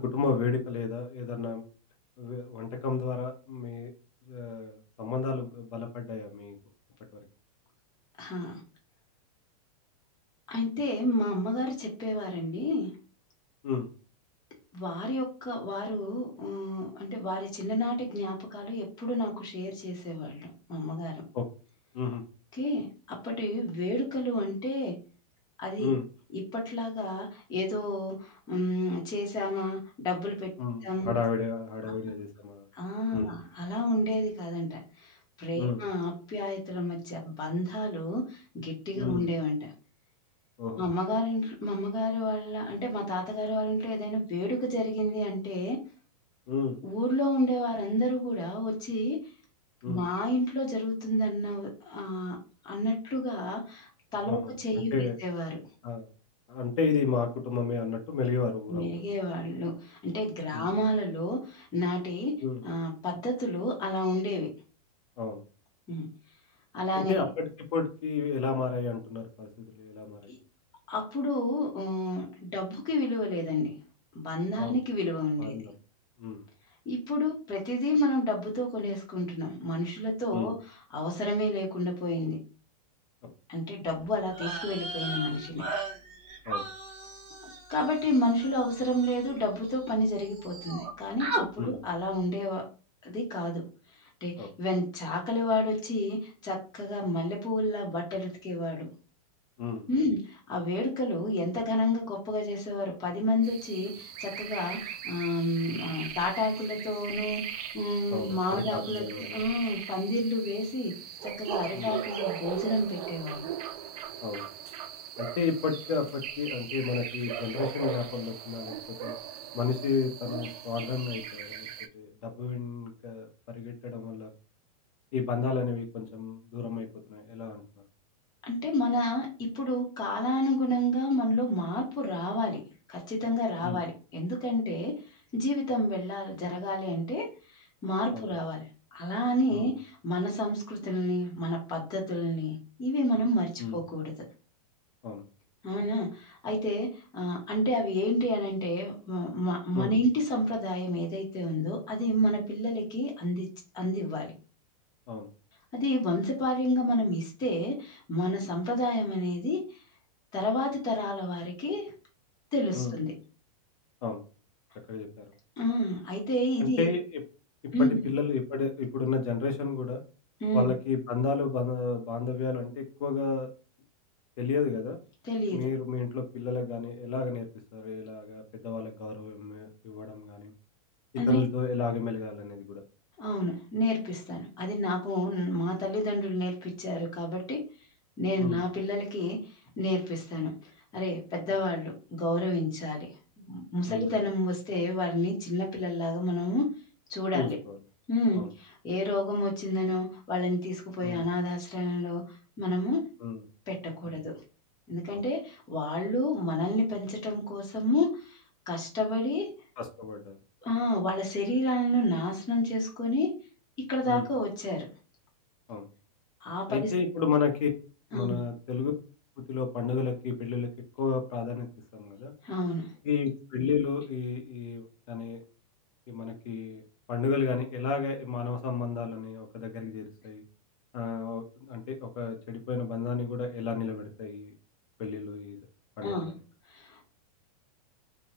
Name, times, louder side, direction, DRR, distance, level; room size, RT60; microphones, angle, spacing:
voice 1, 0.0-1.6 2.2-3.9 4.3-6.6 13.6-13.9 21.3-21.4 21.9-22.2 25.8-26.0 30.6-32.6 33.1-33.3 35.6-35.8 39.0-39.3 40.6-40.8 46.5-46.8 49.8-50.1 54.2-54.5 54.9-55.2 55.8-56.1 56.5-59.1 60.5-60.7 62.4-62.6 65.2-65.4 67.1-67.5 67.7-69.5 69.8-70.3 74.6-74.8 75.4-75.7 76.2-76.4 80.3-80.5 83.2-83.3 86.5-86.6 91.6-91.8 94.4-94.5 99.6-100.0 108.1-109.4 111.7-112.0 114.2-114.4 115.2-118.7 119.0-119.1 119.5-121.7 121.9-123.3 123.5-124.3 125.1-127.6 133.6-133.8 138.1-138.3 139.5-139.7 143.6-143.8 145.0-145.2 149.7-150.0 155.1-155.3 162.7-162.9 164.0-164.2 164.9-165.3 166.6-167.2 168.0-170.0 170.5-173.5 174.4-175.0 175.5-177.5 177.7-180.5 181.3-182.8 188.4-188.6 193.9-194.1 197.3-197.8 198.3-198.5 201.0-201.2 203.2-203.4 204.0-204.2 209.8-210.4 214.0-214.3 215.7-215.8 216.7-217.7 218.1-218.9 219.5-220.7 221.0-221.7 221.9-222.3 223.0-225.4 226.1-226.8 227.1-230.4 230.9-234.5 235.0-235.6 236.0-236.3, left 5 dB, 60° left, 4 dB, 0.7 m, -32 dB
voice 2, 8.2-8.6 10.5-12.9 14.7-21.2 22.5-24.9 25.6-25.9 26.3-30.5 30.8-31.1 31.8-32.1 32.7-39.7 40.8-45.8 46.8-49.2 49.9-52.4 52.6-55.6 58.7-62.3 62.6-64.5 65.9-66.1 66.7-67.3 70.3-70.4 70.9-73.7 74.1-75.5 76.9-80.5 80.9-82.4 83.5-85.6 87.4-92.6 93.0-93.6 94.2-98.9 99.9-109.0 109.3-110.9 111.2-113.5 128.5-132.6 132.9-134.9 135.3-138.6 138.9-144.1 145.6-153.5 153.7-154.3 155.7-159.8 160.3-161.9 162.5-163.1 165.6-166.9 167.7-168.0 170.4-170.7 175.2-175.6 181.2-181.4 183.2-187.6 188.2-189.4 189.8-190.5 190.9-193.1 193.4-196.6 197.1-197.6 198.1-203.0 203.7-204.3 204.9-208.4 208.7-209.5 210.6-213.3 213.9-214.8 216.4-216.9 218.1-218.4 222.4-222.9 236.0-236.3 236.7-237.0, left 1 dB, 20° left, -1 dB, 0.9 m, -30 dB
sound 1, 84.3-89.9 90.2-90.9 91.2-91.5, right 2 dB, 30° right, 0.8 m, -37 dB
sound 2, 103.4-121.9, right 10 dB, 70° right, 0.4 m, -39 dB
2.8 x 2.2 x 2.8 m, 0.35 s
supercardioid pair, 150°, 20 cm